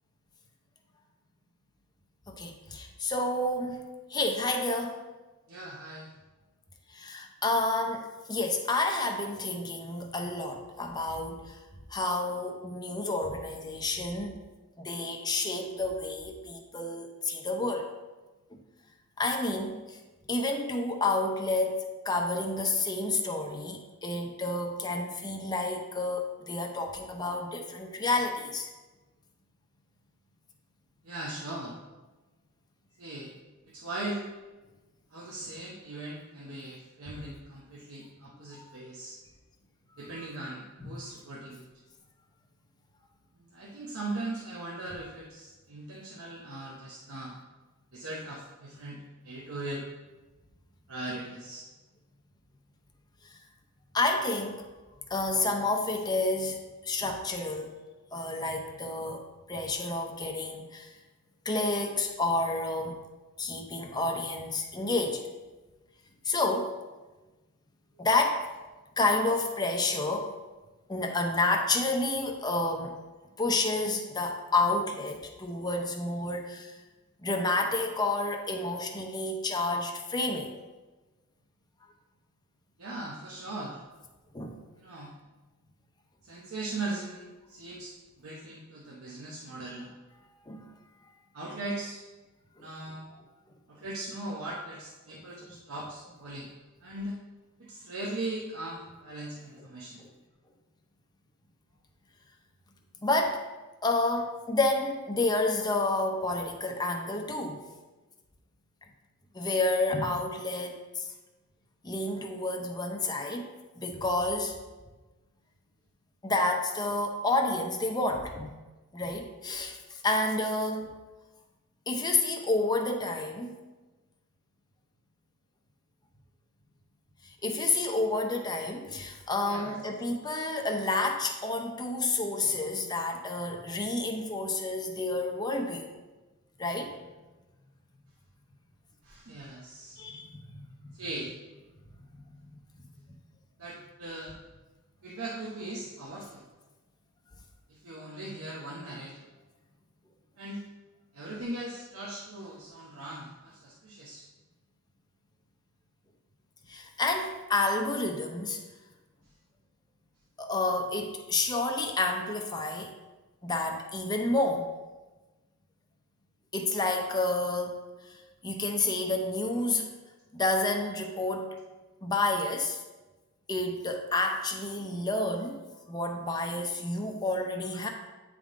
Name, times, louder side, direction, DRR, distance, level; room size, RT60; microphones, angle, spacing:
voice 1, 2.3-3.8 4.1-5.0 6.9-11.6 11.9-14.4 14.8-17.9 18.5-18.6 19.2-20.0 20.3-28.7 38.5-38.7 53.9-54.7 55.1-57.8 58.1-61.0 61.4-63.0 63.4-65.2 66.2-66.7 68.0-68.5 69.0-70.3 70.9-72.9 73.4-76.7 77.2-80.5 84.3-84.6 90.5-90.7 92.6-92.7 103.0-103.4 103.8-107.6 109.3-111.1 111.8-113.5 113.8-114.6 116.2-118.6 118.9-120.9 121.9-123.5 127.2-135.9 136.6-137.0 140.0-140.9 143.1-143.2 156.7-158.6 160.4-162.9 163.4-164.7 166.5-167.8 168.1-169.9 170.3-171.5 172.0-172.8 173.5-175.6 175.9-177.9, left 2 dB, 20° left, 3 dB, 0.6 m, -30 dB
voice 2, 5.5-6.1 31.0-31.8 33.0-33.3 33.7-34.2 35.1-39.2 40.0-41.7 43.3-47.4 47.9-49.8 50.9-51.7 82.8-83.8 84.8-85.1 86.2-89.9 91.3-92.0 92.6-93.1 93.7-96.5 96.8-97.2 97.6-100.1 129.4-129.8 139.0-140.0 140.9-141.3 143.6-144.4 145.0-146.4 147.7-149.3 150.4-150.6 151.1-154.3, right 2 dB, 80° right, -3 dB, 0.8 m, -39 dB
9.2 x 3.7 x 3.7 m, 1.2 s
head